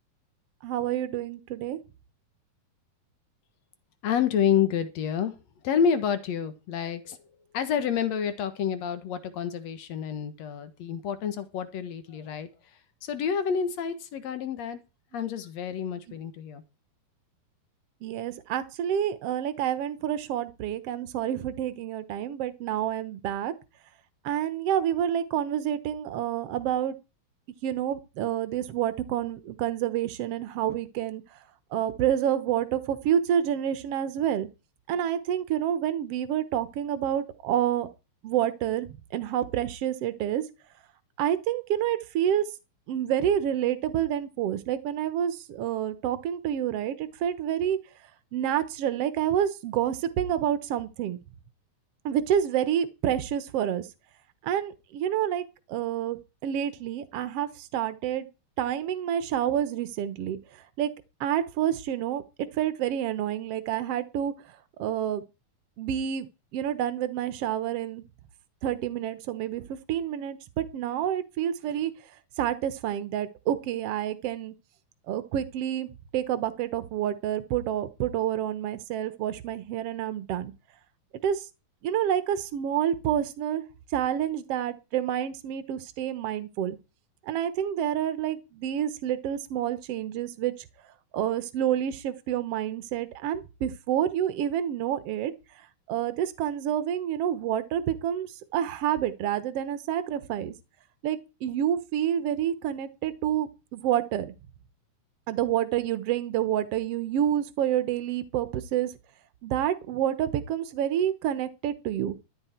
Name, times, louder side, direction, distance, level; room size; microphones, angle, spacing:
voice 1, 0.6-1.8 18.0-23.5 24.2-27.0 27.6-31.2 31.7-34.5 34.9-37.9 38.2-40.4 41.2-42.4 42.9-47.8 48.3-51.2 52.0-53.9 54.4-58.3 58.6-60.4 60.8-60.9 61.2-62.2 62.5-64.3 64.8-65.2 65.8-66.3 66.5-68.0 68.6-71.9 72.4-74.5 75.1-80.5 81.2-81.5 81.8-83.6 83.9-86.8 87.3-90.5 91.1-95.3 95.9-100.5 101.0-104.3 105.3-108.9 109.4-112.1, right 10 dB, 65° right, 1.5 m, -28 dB
voice 2, 4.0-5.4 5.6-7.2 7.5-12.5 13.0-14.8 15.1-16.6, left 8 dB, 60° left, 2.2 m, -28 dB
13.5 x 11.0 x 4.5 m
omnidirectional pair, 4.2 m